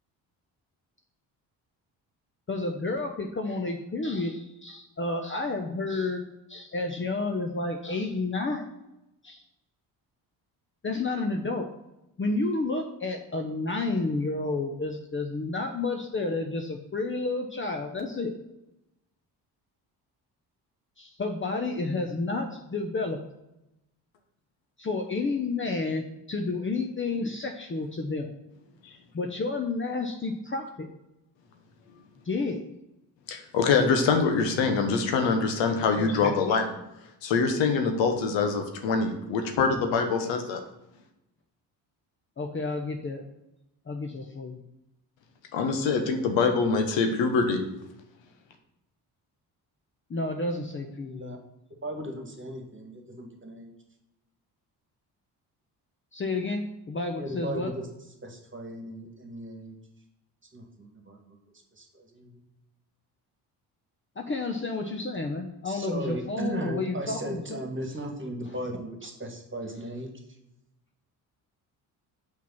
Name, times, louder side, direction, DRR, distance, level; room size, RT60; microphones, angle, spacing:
voice 1, 2.5-6.2 6.5-8.7 9.2-9.4 10.8-11.7 12.2-18.3 21.0-23.2 24.8-28.3 28.9-30.9 32.2-32.6 35.8-36.3 42.4-43.2 43.9-44.6 50.1-51.3 56.1-57.7 64.2-67.6, left 3 dB, 25° left, 3 dB, 0.8 m, -31 dB
voice 2, 33.3-36.7 37.2-40.6 45.5-47.6, left 4 dB, 75° left, 5 dB, 1.2 m, -24 dB
voice 3, 51.0-51.4 51.8-53.7 57.2-57.9 58.2-59.7 60.5-61.4 61.8-62.4 65.6-70.1, right 1 dB, 25° right, 3 dB, 1.8 m, -36 dB
5.8 x 4.6 x 5.7 m, 0.91 s
supercardioid pair, 55°, 46 cm